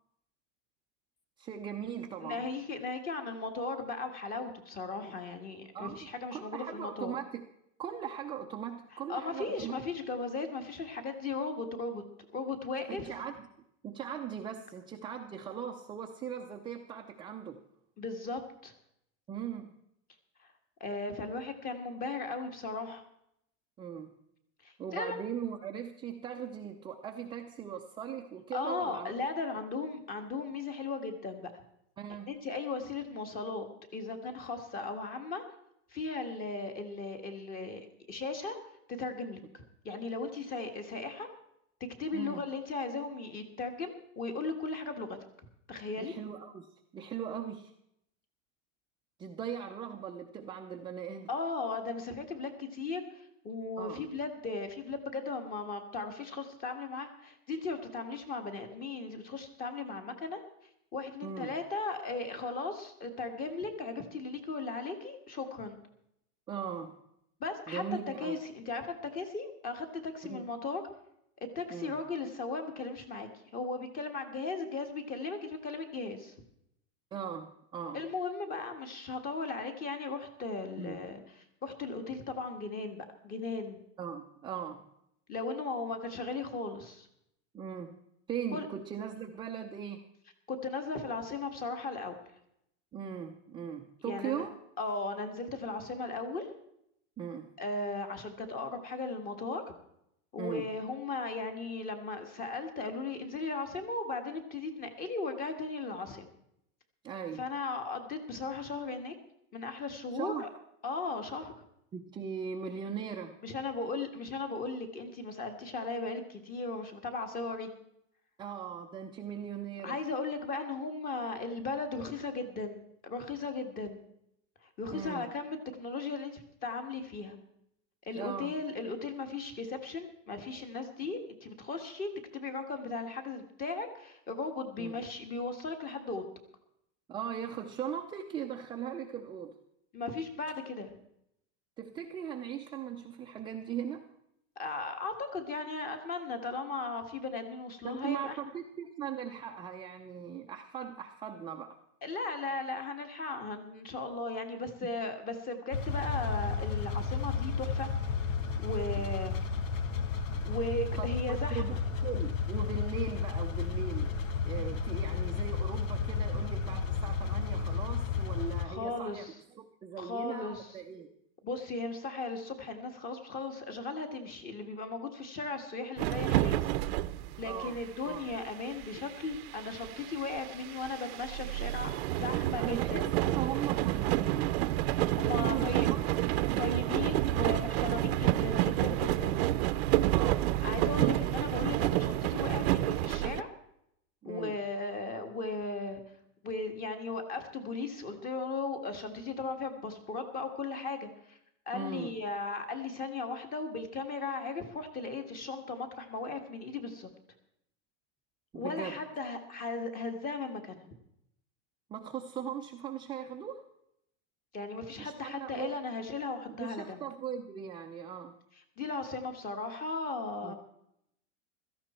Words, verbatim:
شيء جميل طبعا. ناهيك ناهيكي عن الموتور بقى وحلاوته بصراحة، يعني مفيش اه، حاجة مش كل موجودة في حاجة الموتور. اوتوماتيك، كل حاجة اوتوماتيك، كل اه، حاجة مفيش اوتوماتيك. مفيش جوازات، مفيش الحاجات دي، روبوت روبوت روبوت انت واقف. عدي، انت عدي بس، انت تعدي خلاص، هو السيرة الذاتية بتاعتك عنده. بالظبط. امم. آه فالواحد كان منبهر قوي بصراحة. امم. لا. وبعدين وعرفتي تاخدي توقفي تاكسي يوصلك وكده ولا اه لا، عملتي ده إيه؟ عندهم عندهم ميزة حلوة جدا بقى، ان آه. انت اي وسيلة مواصلات اذا كان خاصة او عامة فيها ال ال الشاشة تترجم لك. يعني لو انت ساي- سائحة تكتبي اللغة اللي امم. انت عايزاهم ي- يترجم، ويقول لك كل حاجة بلغتك. دي تخيلي. حلوة قوي، دي حلوة قوي، دي تضيع الرغبة اللي بتبقى عند البني آدم. اه، ده انا سافرت بلاد كتير، وفي اه. بلاد في بلاد بجد ما, ما بتعرفيش خالص تتعاملي معاها. دي انت ما بتتعامليش مع بني ادمين، انت بتخشي تتعاملي مع مكنة. واحد اتنين امم. تلاتة، آه خلاص ترجم لك، عرفتي اللي ليكي واللي عليكي، شكرا. اه. بس حتى جميل قوي. التكاسي، انت عارفة التكاسي، اخدت تاكسي من المطار. التاكسي امم. راجل السواق ما بيتكلمش معاكي، هو بيتكلم على الجهاز، الجهاز بيكلمك، انت بتكلمي الجهاز. اه. اه. المهم بقى مش هطول عليكي، يعني رحت امم. ال... رحت الاوتيل، طبعا جنان بقى جنان. اه. اه. لو انه ما هو ما كانش غالي خالص. امم. فين كل كنت نازلة، في بلد ايه؟ كنت نازله في العاصمه بصراحه الاول. امم. امم. يعني طوكيو. انا اه انا نزلت في العاصمه الاول، امم. آه عشان كانت اقرب حاجه للمطار. امم. وهم يعني لما سالت قالوا لي انزلي العاصمه وبعدين ابتدي تنقلي وارجعي تاني للعاصمه. اي. فانا قضيت بصراحه شهر هناك، من احلى الشهور. شهر؟ اه، شهر. انت مليونيرة. مش انا بقول مش انا بقول لك انتي ما سالتيش عليا بقالك كتير ومش متابعه صوري. اه، ده انت عايزه مليونيرة. اقول لك بقى ان هم البلد رخيصه جدا رخيصه جدا، رخيصه على امم. كم التكنولوجيا اللي انت بتتعاملي فيها. الاوتيل اه. الاوتيل ما فيش ريسبشن، ما فيش الناس دي، انت بتخشي تكتبي الرقم بتاع الحجز بتاعك، الروبوت امم. بيمشي بيوصلك لحد اوضتك. اه، ياخد شنطك يدخلها لك الأوضة. ما فيش بعد كده. تفتكري هنعيش لما نشوف الحاجات دي هنا؟ آه، اعتقد يعني اتمنى طالما في بني ادمين وصلوا بس لها ما يبقى احنا. اعتقدش احنا نلحقها، يعني احفاد احفادنا بقى. لا لا لا، هنلحقها ان شاء الله يعني. بس بس بجد بقى العاصمة دي تحفة. و... طب وهي زحمة. وبالليل، وبالليل بقى وبالليل آه، في يعني زي اوروبا كده يقول لك بعد الساعة ثمانية خلاص، ولا هي صاحية خالص للصبح زينا ولا خالص. ايه؟ بصي، هي مش صاحية للصبح، الناس خلاص بتخلص اشغالها تمشي، اللي بيبقى موجود في الشارع السياح اللي جاية هناك. لكن اه. اه. الدنيا امان بشكل، انا شنطتي وقعت مني وانا بتمشى في شارع زحمة جدا. بحس ان هم هما طيب طيبين ومحترمين جدا جدا جدا. اه. عايزة اقولك ان انا بقولك انا شنطتي وقعت مني في الشارع. و... امم. و... ويعني وقفت بوليس، قلت له شنطتي طبعا فيها باسبورات بقى وكل حاجة. قال لي امم. قال لي ثانية واحدة، وبالكاميرا عرف، رحت لقيت الشنطة مطرح ما وقعت من ايدي بالظبط، ولا حد بجد؟ ه- هز- هزها من مكانها. ما تخصهمش فمش هياخدوه. يعني ما فيش حد استنى حتى قال اقول، انا هشيلها واحطها على جنب. بشخطف واجري يعني، اه. دي العاصمة بصراحة.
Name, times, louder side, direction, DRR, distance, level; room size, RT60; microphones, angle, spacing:
voice 1, 1.4-2.5 5.7-6.0 6.3-7.4 7.8-9.8 13.0-13.4 13.8-17.6 19.3-19.7 23.8-24.1 24.8-29.1 32.0-32.3 42.1-42.4 46.0-46.7 46.9-47.7 49.2-51.3 53.8-54.0 61.2-61.5 66.5-67.0 67.7-68.4 70.3-70.5 71.7-72.0 77.1-78.0 80.8-81.0 84.0-84.9 87.5-88.0 88.3-90.0 92.9-94.5 97.2-97.5 100.4-100.7 107.0-107.4 110.1-110.4 111.9-113.4 118.4-120.0 124.9-125.3 128.1-128.5 134.8-134.9 137.1-139.5 141.8-144.1 147.8-151.8 161.0-161.1 161.5-161.7 162.0-164.1 164.5-169.2 169.6-171.1 177.4-177.8 178.1-178.2 182.6-184.6 185.4-186.0 190.0-190.5 194.2-194.6 201.7-202.1 208.5-209.0 211.9-213.6 215.0-215.8 216.5-218.3 220.4-220.5, right 8 dB, 15° right, 1 dB, 0.5 m, -39 dB
voice 2, 2.2-7.1 8.9-12.0 12.3-13.1 18.0-18.7 20.4-20.5 20.8-23.0 24.6-25.2 28.5-31.5 32.3-33.6 33.9-35.4 35.9-38.6 38.9-41.3 42.0-45.2 45.7-46.1 51.3-60.4 60.9-65.8 67.4-70.8 71.4-76.3 77.9-83.8 85.3-87.1 88.5-88.7 90.5-92.2 94.0-94.5 94.8-96.5 97.6-99.6 100.3-106.3 107.4-109.1 109.5-110.5 110.8-111.5 113.4-117.7 119.8-124.0 124.6-127.4 128.0-136.2 139.9-141.0 144.5-148.4 152.0-158.2 158.6-159.5 160.4-161.8 168.6-169.3 170.0-170.8 171.4-176.7 177.4-183.0 185.2-185.9 186.6-189.4 190.6-193.5 194.2-196.0 196.4-201.4 201.7-207.1 208.5-210.9 214.5-217.0 218.8-220.5, left 3 dB, 20° left, 7 dB, 1.6 m, -37 dB
sound 1, 155.7-168.7, left 5 dB, 85° left, 1.6 m, -32 dB
sound 2, 176.0-177.9 178.1-193.4, right 15 dB, 55° right, 0.7 m, -29 dB
16.5 x 14.0 x 4.3 m, 0.75 s
supercardioid pair, 165°, 38 cm